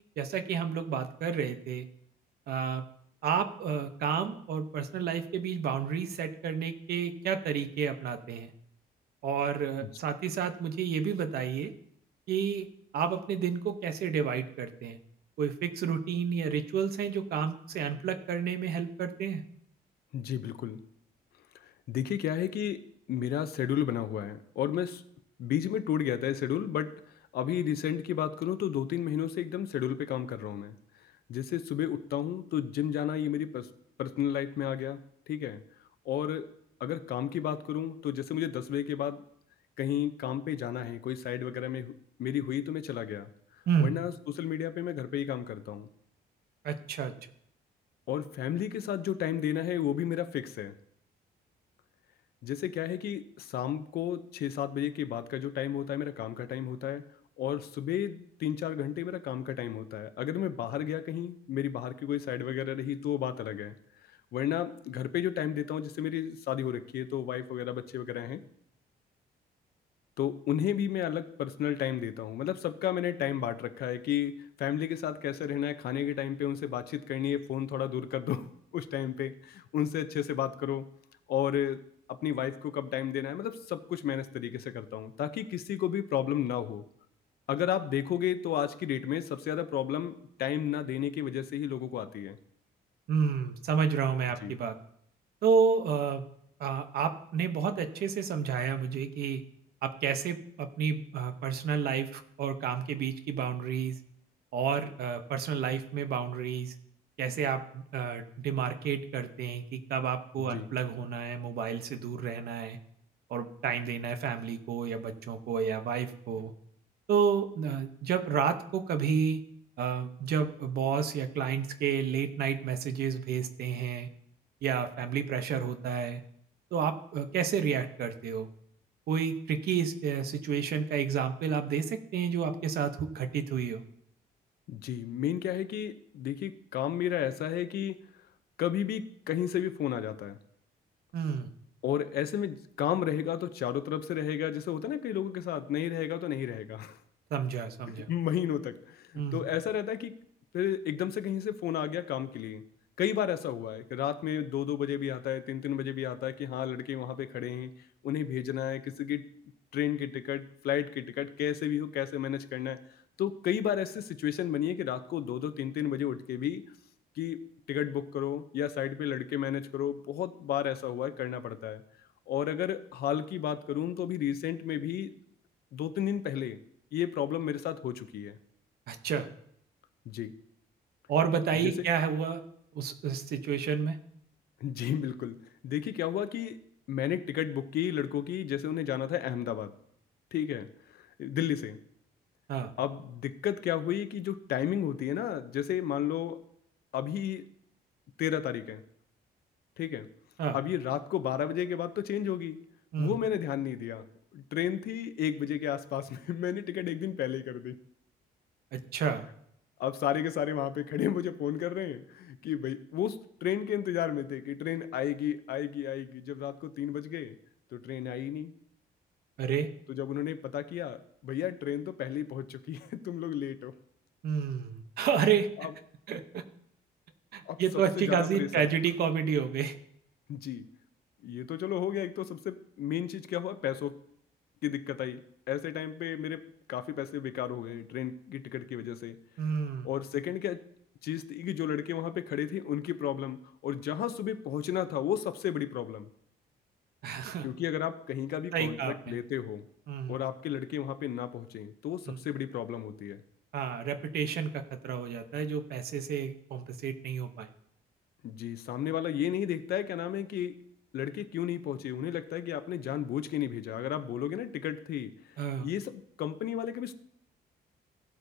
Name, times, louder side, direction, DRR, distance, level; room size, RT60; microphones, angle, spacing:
voice 1, 0.2-1.9 2.5-2.8 3.2-8.5 9.2-11.7 12.3-12.7 12.9-15.0 15.4-19.4 43.7-43.9 46.6-47.1 93.1-94.7 95.4-96.3 96.6-99.4 99.8-104.0 104.5-106.7 107.2-112.8 113.3-116.5 117.1-119.4 119.8-124.1 124.6-126.2 126.7-128.5 129.1-133.8 141.1-141.5 147.3-148.1 149.2-149.4 178.9-179.3 181.1-182.4 182.7-184.0 192.5-192.7 200.4-200.6 202.9-203.2 208.7-209.2 219.4-219.7 224.2-225.5 226.1-226.4 227.3-229.7 239.4-239.9 247.0-247.5 248.5-249.2 249.9-250.1 252.1-252.2 253.5-257.5 265.4-265.7, right 7 dB, 70° right, 9 dB, 0.8 m, -30 dB
voice 2, 20.1-20.8 21.9-22.8 23.1-25.0 25.4-26.9 27.3-30.8 31.3-33.7 34.0-35.0 35.3-35.6 36.1-36.5 36.8-39.2 39.8-43.3 43.8-45.9 48.1-50.7 52.4-57.0 57.4-63.7 64.3-68.4 70.2-78.5 78.7-80.8 81.3-81.8 82.1-86.8 87.5-92.4 94.4-94.5 110.4-110.7 134.7-138.0 138.6-140.4 141.8-147.0 148.1-150.2 150.5-152.6 153.0-157.7 158.0-159.2 159.7-162.8 163.2-166.6 167.2-167.4 167.7-171.8 172.3-175.1 175.7-176.6 176.9-178.4 180.1-180.3 181.6-181.7 184.6-185.4 185.6-186.6 186.9-189.7 190.3-190.7 190.9-191.8 192.8-196.4 196.9-197.4 198.2-198.8 199.8-200.1 200.5-202.6 203.0-204.0 204.3-207.8 209.8-217.4 217.7-218.5 219.9-223.7 225.6-225.7 227.5-227.6 228.0-228.7 230.3-230.7 231.2-233.9 234.6-235.2 235.5-236.4 236.7-239.2 239.5-240.6 241.0-246.1 247.4-249.6 250.1-253.2 258.2-260.6 260.9-265.1 265.6-266.9, left 10 dB, 70° left, 10 dB, 0.7 m, -32 dB
16.0 x 8.1 x 2.7 m, 0.70 s
cardioid pair, 160°, 17 cm